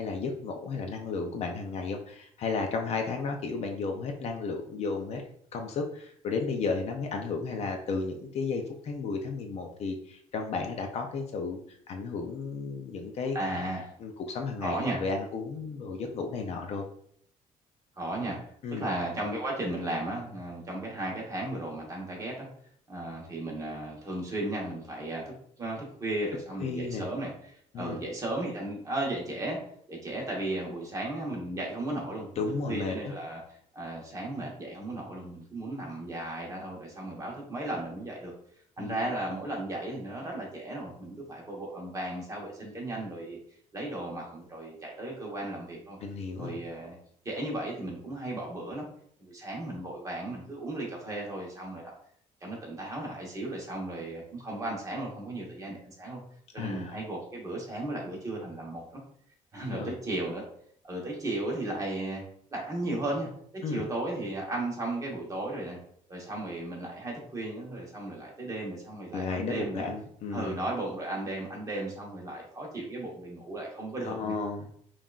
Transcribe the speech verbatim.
hay là giấc ngủ hay là năng lượng của bạn hàng ngày hông? Hay là trong hai tháng đó, kiểu, bạn dồn hết năng lượng, dồn hết công sức, rồi đến bây giờ thì nó mới ảnh hưởng, hay là từ những cái giây phút tháng mười, tháng mười một thì trong bạn nó đã có cái sự ảnh hưởng những cái, À, ừm, cuộc sống hàng ngày có của mình về nha. ăn uống rồi giấc ngủ này nọ rồi? Có nha, tức Ừm. là trong cái quá trình mình làm á, ờ, trong cái hai cái tháng vừa rồi mà tăng target á, ờ, thì mình, ờ, thường xuyên nha, mình phải, à, thức, ơ, thức khuya rồi Thức xong rồi dậy khuya nè, sớm nè. Ừ, ừm. dậy sớm thì thành ơ, dậy trễ, dậy trễ tại vì, à, buổi sáng á mình dậy hông có nổi luôn, mình thức Đúng rồi, khuya cho mệt nên đó. là, à, sáng mệt dậy hông có nổi luôn, mình cứ muốn nằm dài ra thôi, rồi xong rồi báo thức mấy lần rồi mới dậy được. Thành ra Ừm. là mỗi lần dậy thì nó rất là trễ rồi, mình cứ phải vội vội vàng vàng sao vệ sinh cá nhân, rồi lấy đồ mặc, rồi chạy tới cơ quan làm việc thôi. Mình hiểu. Rồi, ờ, trễ như vậy thì mình cũng hay bỏ bữa lắm, buổi sáng mình vội vàng mình cứ uống ly cà phê thôi, xong rồi là cho nó tỉnh táo lại xíu, rồi xong rồi, à, cũng không có ăn sáng luôn, không có nhiều thời gian để ăn sáng luôn. Cho nên mình hay À. gộp cái bữa sáng với lại bữa trưa thành làm một lắm, rồi tới Rồi. chiều nữa, ừ, tới chiều á thì lại, à, lại ăn nhiều hơn nha. Tới chiều Ừm. tối thì, à, ăn xong cái buổi tối rồi, à, rồi xong rồi mình lại hay thức khuya nữa, rồi xong rồi lại tới đêm, rồi xong rồi lại Lại ăn đói đêm bụng nữa. lại ăn, ừ, ừm. đói bụng rồi ăn đêm, ăn đêm xong rồi lại khó chịu cái bụng rồi ngủ lại không có Ờ. được nữa.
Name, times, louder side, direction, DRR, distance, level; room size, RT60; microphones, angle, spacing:
voice 1, 0.0-5.2 5.5-13.6 14.0-16.9 18.6-18.9 26.6-27.1 27.7-28.0 32.4-33.1 38.8-39.1 46.0-46.6 56.5-57.0 59.7-59.9 63.6-63.9 69.1-70.7 74.1-74.7, left 4 dB, 50° left, 3 dB, 0.5 m, -33 dB
voice 2, 13.3-13.9 14.6-15.0 18.0-18.4 18.7-22.5 22.9-25.3 25.6-29.6 29.9-33.4 33.7-38.3 38.8-43.4 43.7-46.0 46.4-47.0 47.2-48.9 49.2-51.8 52.4-56.2 56.5-59.0 59.5-60.5 60.8-62.2 62.5-63.3 63.5-65.8 66.1-69.8 70.3-74.3, right 1 dB, 25° right, -2 dB, 1.1 m, -35 dB
5.5 x 2.5 x 2.4 m, 0.63 s
cardioid pair, 160°, 14 cm